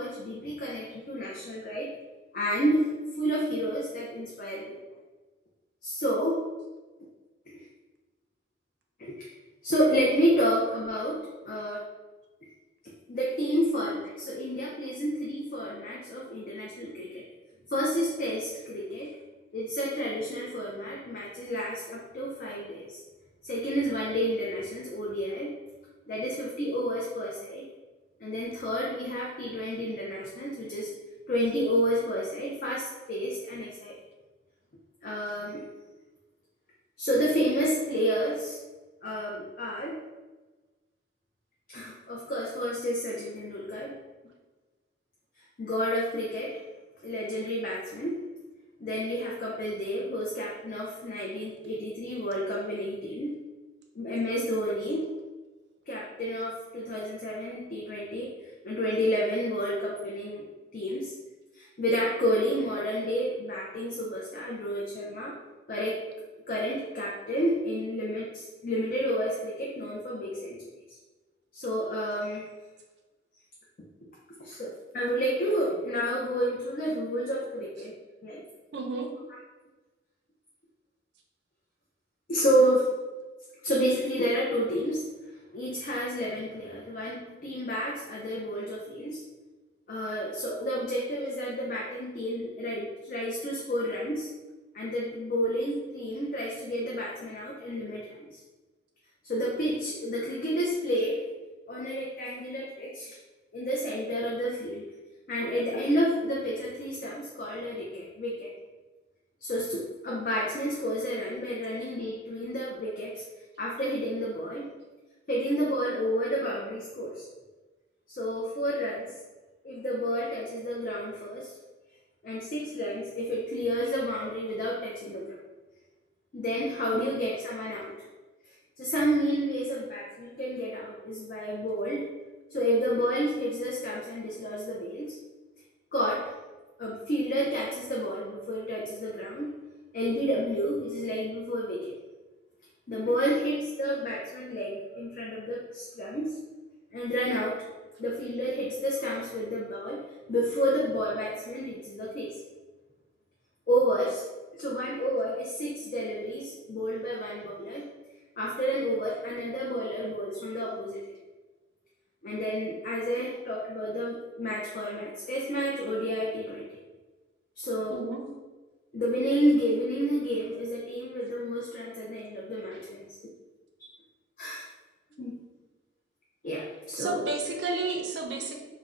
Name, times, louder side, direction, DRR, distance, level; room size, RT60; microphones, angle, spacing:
voice 1, 0.0-1.9 2.3-2.9 3.2-4.8 5.8-6.5 7.5-7.6 9.0-9.3 9.6-11.8 13.1-17.2 17.7-19.2 19.5-23.0 23.4-25.6 26.1-27.6 28.2-30.9 31.3-33.9 35.0-35.6 37.0-38.6 39.0-40.0 41.7-43.9 45.6-46.6 47.0-48.3 48.8-53.4 53.9-55.1 55.9-58.3 58.6-60.4 60.7-61.1 61.5-65.4 65.7-66.0 66.5-70.6 71.5-72.5 74.4-77.9 78.2-78.4 82.3-82.9 83.6-85.1 85.5-89.2 89.9-94.3 94.7-98.4 99.2-101.2 101.7-103.1 103.5-104.9 105.3-108.5 109.4-113.1 113.6-114.7 115.3-117.2 118.1-119.1 119.6-121.5 122.2-125.4 126.3-127.9 128.8-132.1 132.5-135.2 135.9-136.3 136.8-139.6 139.9-141.9 142.9-146.4 146.9-147.6 148.0-150.0 150.3-152.3 153.7-154.2 154.6-157.9 158.4-161.0 162.2-166.8 167.6-168.0 168.9-173.0 174.4-174.6 175.2-175.3 176.4-177.2, equal, 45° left, -4 dB, 0.4 m, -30 dB
voice 2, 78.7-79.1 126.9-127.2 167.9-168.3 177.0-178.5, right 3 dB, 65° right, 2 dB, 0.5 m, -32 dB
2.5 x 2.1 x 3.5 m, 1.2 s
head